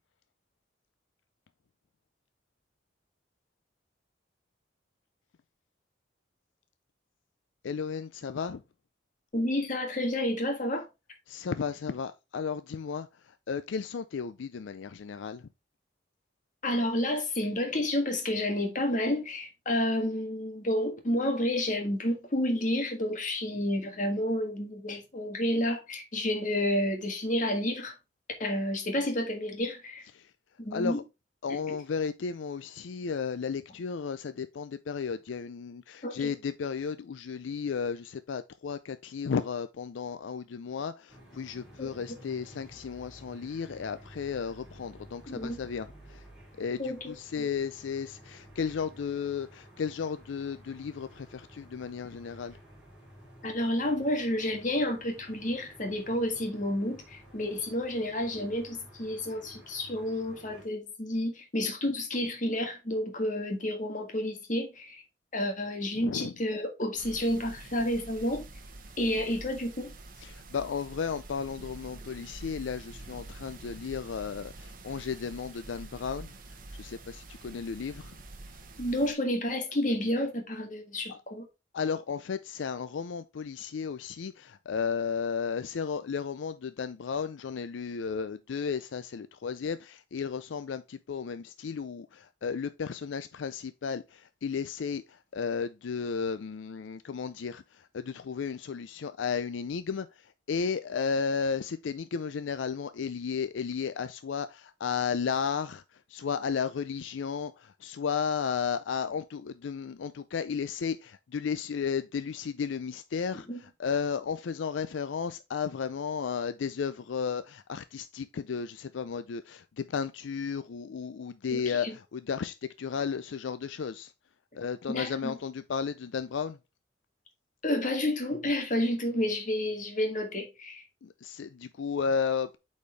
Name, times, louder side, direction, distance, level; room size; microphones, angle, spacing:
voice 1, 7.6-8.6 11.3-15.5 30.0-30.3 30.7-31.0 31.4-46.2 46.6-52.6 65.9-66.4 70.2-76.3 76.7-78.2 79.6-79.7 81.1-81.2 81.7-124.1 124.5-126.6 131.0-132.6, left 6 dB, 80° left, 0.4 m, -34 dB
voice 2, 9.3-10.9 16.6-28.0 28.4-30.1 30.6-31.0 31.7-31.8 36.0-36.3 41.8-42.2 45.3-45.6 46.8-47.5 53.4-65.0 65.3-68.5 69.0-69.9 78.8-81.5 113.5-113.6 121.5-121.9 124.9-125.4 127.6-130.8, left 1 dB, 45° left, 1.6 m, -30 dB
sound 1, 41.1-60.6, equal, 5° right, 3.5 m, -53 dB
distant rain and thunder, 67.0-79.1, right 2 dB, 50° right, 1.0 m, -47 dB
8.3 x 4.3 x 3.3 m
head